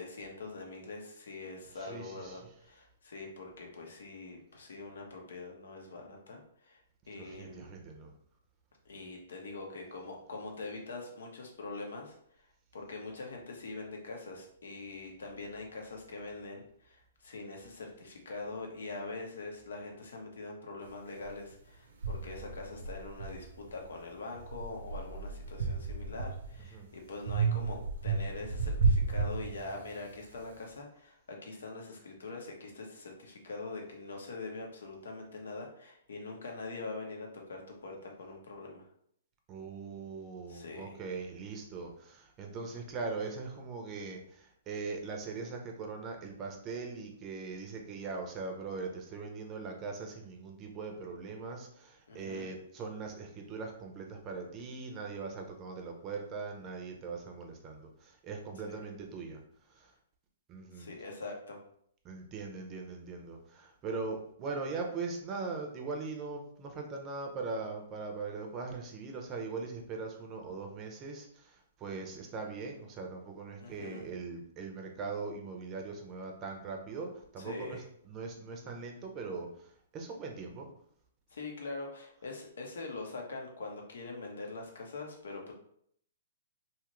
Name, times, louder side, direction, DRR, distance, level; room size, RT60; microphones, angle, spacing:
voice 1, 0.0-6.8 7.1-7.7 8.8-12.5 12.7-38.9 40.5-41.0 52.1-52.5 58.6-58.8 60.7-61.6 73.6-74.1 77.4-77.8 81.3-85.5, left 3 dB, 75° left, 1 dB, 0.8 m, -43 dB
voice 2, 1.8-2.4 7.2-8.1 26.7-26.9 39.5-59.4 59.8-59.9 60.5-60.9 62.0-79.7 79.9-80.7, right 4 dB, 30° right, 3 dB, 0.6 m, -40 dB
clay drum, 21.2-21.3 22.0-23.9 24.3-26.7 27.3-30.0, right 4 dB, 70° right, 0.6 m, -33 dB
2.8 x 2.4 x 3.0 m, 0.66 s
hypercardioid pair, 125°, 0 cm